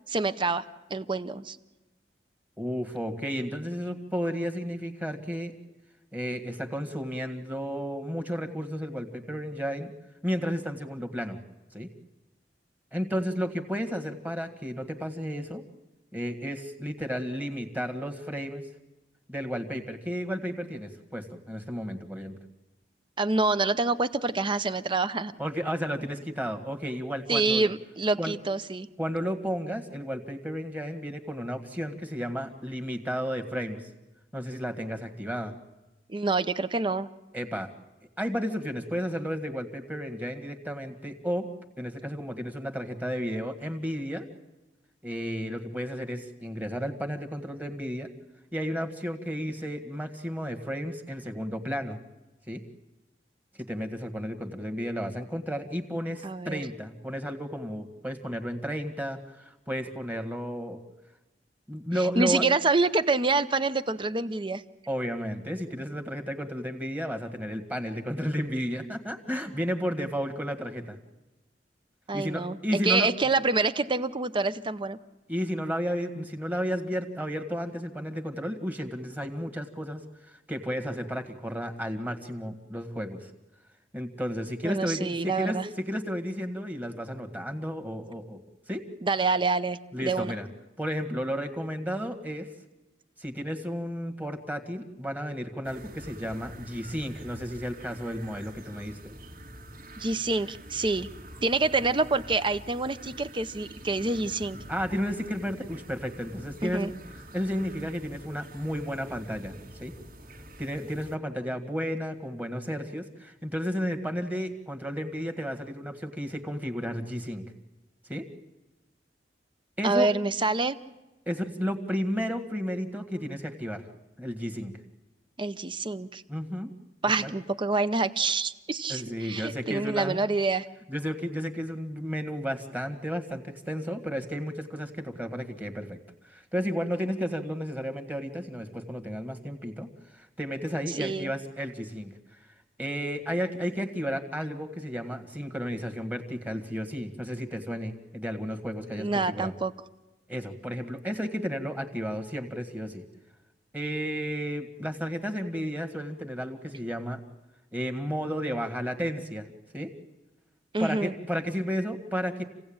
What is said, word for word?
se me traba el Windows. Uf, ok, entonces eso podría significar que eh, está consumiendo muchos recursos el Wallpaper Engine mientras está en segundo plano, ¿sí? Entonces lo que puedes hacer para que no te pase eso eh, es literal limitar los frames del wallpaper. ¿Qué wallpaper tienes puesto en este momento, por ejemplo? Ah, no, no lo tengo puesto porque, ajá, se me traba. Porque, o sea, lo tienes quitado. Ok, igual cuando, Sí, lo cuan- quito, sí. cuando lo pongas, el Wallpaper Engine viene con una opción que se llama limitado de frames. No sé si la tengas activada. No, yo creo que no. Epa, hay varias opciones. Puedes hacerlo desde Wallpaper Engine directamente o, en este caso, como tienes una tarjeta de video NVIDIA, eh, lo que puedes hacer es ingresar al panel de control de NVIDIA y hay una opción que dice máximo de frames en segundo plano, ¿sí? Si te metes al panel de control de NVIDIA la vas a encontrar y A pones ver. treinta, pones algo como, puedes ponerlo en treinta, puedes ponerlo, lo, Ni lo, siquiera sabía que tenía el panel de control de Nvidia. obviamente, si tienes una tarjeta de control de NVIDIA vas a tener el panel de control de NVIDIA, viene por default con la tarjeta. Y Ay, si no, no. y Es si no, que, es que la lo- primera vez que tengo computadora así tan buena. y si no lo había, si no lo habías vier- abierto antes el panel de control, uy, entonces hay muchas cosas que puedes hacer para que corra al máximo los juegos. Entonces, si quieres te Bueno, voy, di- sí, si la quieres, verdad. si quieres te voy diciendo y las vas anotando o, o, o- ¿sí? Dale, dale, dale, de Listo, una. mira. Por ejemplo, lo recomendado es, si tienes un portátil, van a venir con algo que se llama G-Sync. No sé si sea el caso del modelo que tú me diste. G-Sync, sí. Tiene que tenerlo porque ahí tengo un sticker que sí, que dice G-Sync. Ah, tiene un sticker verde. Uy, perfecto. Entonces tienes, Ujú. eso significa que tienes una muy buena pantalla, ¿sí? Tiene- Tienes una pantalla buena, con buenos hercios. Entonces en el panel de control de NVIDIA te va a salir una opción que dice configurar G-Sync, ¿sí? A ver, me Eso, sale eso es lo primero, primerito que tienes que activar, el G-Sync. el G-Sync. Ujú, Ah, un exacto. poco de vainas aquí. Sí, yo sé que Tengo es ni la menor una, idea. yo sé que, yo sé que es un menú bastante, bastante extenso, pero es que hay muchas cosas que tocar para que quede perfecto. Entonces, igual no tienes que hacerlo necesariamente ahorita, sino después cuando tengas más tiempito, te metes ahí y activas Sí. el G-Sync. Eh, hay, hay que activar algo que se llama sincronización vertical, sí o sí. No sé si te suene de algunos juegos que hayas Nada, configurado. tampoco. Eso, por ejemplo, eso hay que tenerlo activado siempre, sí o sí. Eh, las tarjetas NVIDIA suelen tener algo que se llama eh, modo de baja latencia, ¿sí? ¿Para qué, Ujú. para qué sirve eso? Para que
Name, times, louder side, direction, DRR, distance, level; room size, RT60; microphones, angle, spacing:
voice 1, 0.1-1.6 23.2-25.3 27.3-28.9 36.1-37.1 56.2-56.6 62.0-64.6 72.1-72.6 72.8-75.0 84.6-85.7 89.0-90.4 100.0-101.1 101.4-104.6 106.6-106.9 119.8-120.8 125.4-126.2 127.0-130.7 140.9-141.3 149.0-149.7 160.7-161.1, right 3 dB, 30° right, 12 dB, 0.8 m, -27 dB
voice 2, 2.6-5.5 6.1-9.9 10.2-11.4 11.7-11.9 12.9-15.6 16.1-18.6 19.3-22.4 25.4-27.7 28.2-28.4 29.0-33.9 34.3-35.6 37.3-37.7 38.2-41.5 41.8-44.3 45.0-48.1 48.5-52.0 52.5-52.6 53.6-60.8 61.7-62.4 64.9-71.0 72.1-73.1 75.3-80.0 80.5-83.3 83.9-88.4 88.7-88.8 89.9-90.5 90.8-92.5 93.2-99.2 104.7-109.9 110.6-117.5 118.1-118.3 119.8-120.1 121.3-123.9 124.2-124.8 126.3-126.7 127.2-127.3 128.9-130.2 130.9-136.0 136.3-139.9 140.1-142.1 142.8-149.5 150.3-153.1 153.7-157.2 157.7-159.5 159.7-159.9 160.8-162.4, equal, 10° right, 7 dB, 1.7 m, -33 dB
sound 1, 95.6-111.2, right 1 dB, 50° right, 1.9 m, -46 dB
28.0 x 16.5 x 8.8 m, 1.1 s
head